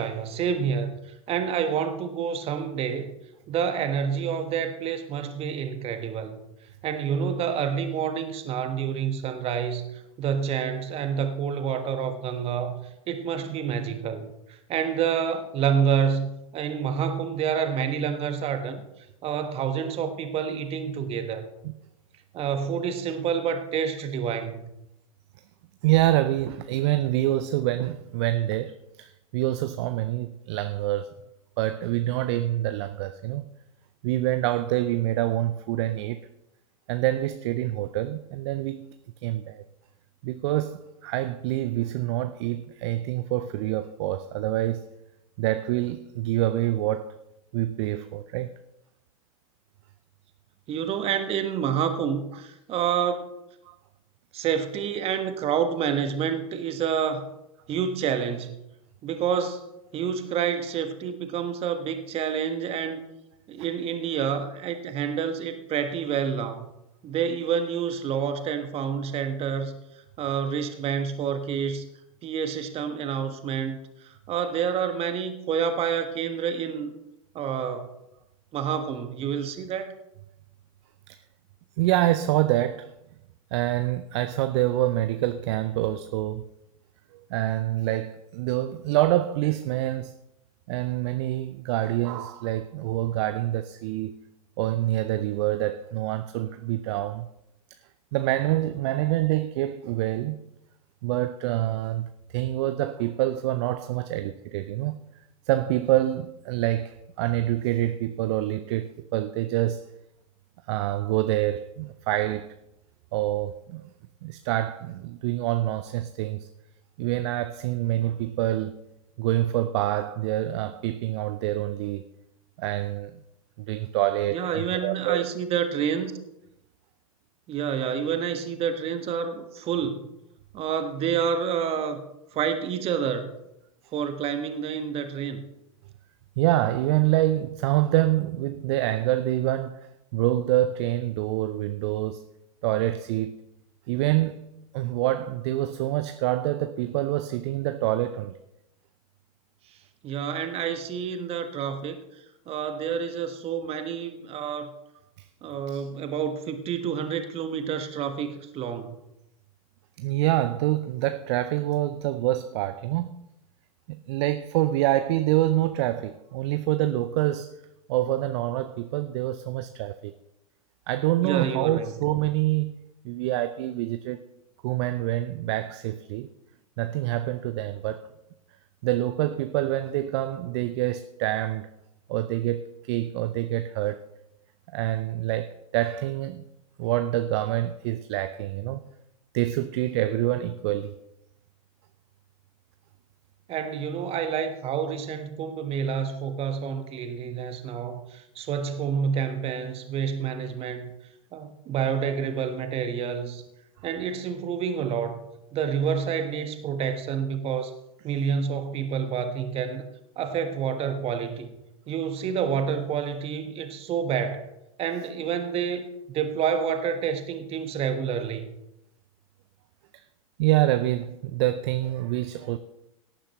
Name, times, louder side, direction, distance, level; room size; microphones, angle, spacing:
voice 1, 0.0-3.1 3.5-6.4 6.8-18.8 19.2-21.5 22.3-24.8 50.7-53.2 54.3-57.3 57.7-58.6 59.0-59.6 59.9-63.0 63.5-66.7 67.0-69.8 70.2-71.8 72.2-76.9 77.3-77.9 78.5-79.9 124.3-126.1 127.5-130.0 130.5-132.0 132.3-133.4 133.9-135.4 150.0-152.0 152.5-154.7 155.4-159.0 171.2-171.9 193.5-200.9 201.3-203.4 203.8-207.8 208.0-209.8 210.2-211.5 211.9-214.5 214.8-218.5, right 7 dB, 35° right, 1.4 m, -28 dB
voice 2, 25.8-31.1 31.6-33.5 34.0-36.2 36.9-38.9 39.2-39.6 40.2-44.8 45.4-47.2 47.5-48.5 53.7-53.8 81.8-82.9 83.5-86.5 87.3-90.1 90.7-94.1 94.6-97.3 98.1-100.4 101.0-105.0 105.5-109.9 110.7-112.5 113.1-113.8 114.2-116.5 117.0-118.7 119.2-122.1 122.6-123.2 123.6-125.2 136.4-139.9 140.1-142.2 142.6-143.3 143.9-144.4 144.7-148.4 155.7-155.9 160.0-163.2 163.9-167.5 167.9-170.1 170.9-172.7 173.0-174.2 174.6-176.3 176.8-178.0 178.8-181.7 182.1-184.0 184.7-186.4 186.8-188.9 189.3-190.9 220.4-222.6, right 15 dB, 50° right, 0.5 m, -26 dB
17.5 x 10.0 x 3.1 m
figure-of-eight pair, 90°, 18 cm